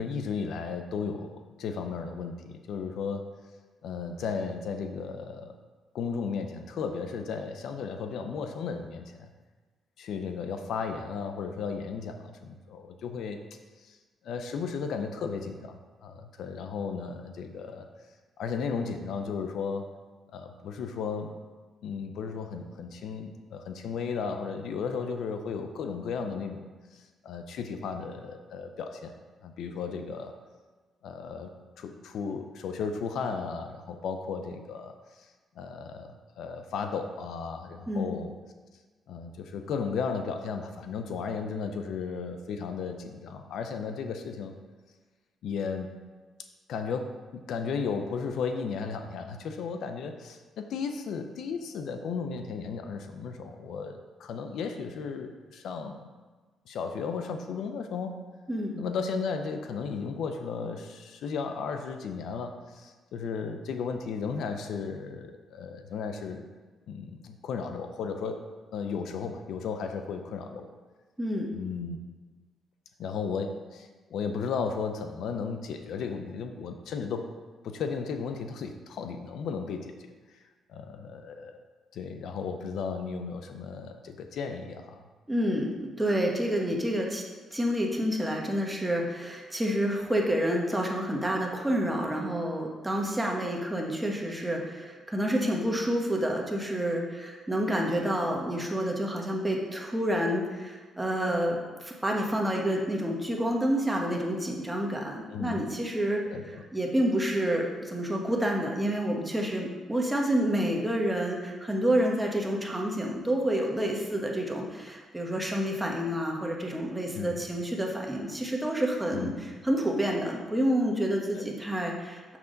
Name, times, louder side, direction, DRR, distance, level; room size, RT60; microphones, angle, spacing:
voice 1, 0.0-3.3 3.8-5.5 5.9-9.3 10.0-13.4 13.9-14.0 14.2-17.9 18.4-19.9 20.3-21.3 21.8-29.1 29.4-30.3 31.0-35.3 35.6-38.3 39.1-44.5 45.4-45.9 46.7-56.1 56.7-58.2 58.7-66.5 66.9-68.4 68.7-70.7 71.5-72.0 73.0-77.3 77.6-80.1 80.7-81.6 81.9-85.0 105.3-105.6 106.2-106.6 117.1-117.4 119.1-119.3 121.4-121.5, left 5 dB, 75° left, 6 dB, 0.6 m, -35 dB
voice 2, 71.2-71.5 85.3-87.2 87.5-106.2 106.7-122.4, equal, 10° right, 0 dB, 1.3 m, -29 dB
6.8 x 6.0 x 3.9 m, 1.3 s
cardioid pair, 90°, 0 cm